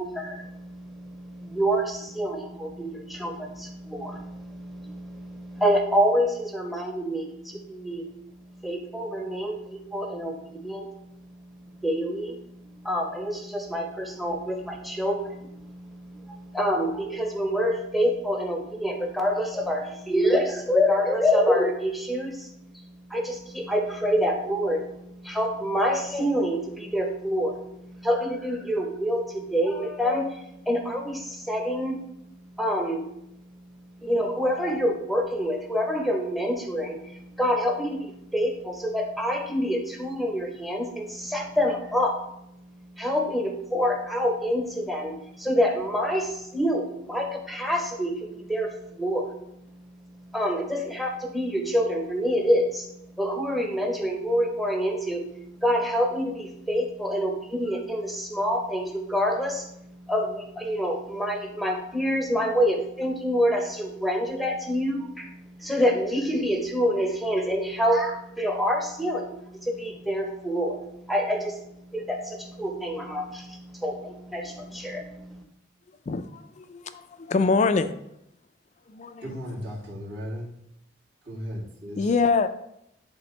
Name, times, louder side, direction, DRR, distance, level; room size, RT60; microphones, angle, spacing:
voice 1, 0.0-75.4, equal, ahead, 1 dB, 0.8 m, -27 dB
voice 2, 76.1-77.9 78.9-79.2 82.0-82.5, left 4 dB, 35° left, 11 dB, 0.4 m, -24 dB
voice 3, 79.2-80.6 81.2-82.2, equal, 55° right, -7 dB, 2.3 m, -36 dB
10.5 x 3.7 x 3.2 m, 0.80 s
head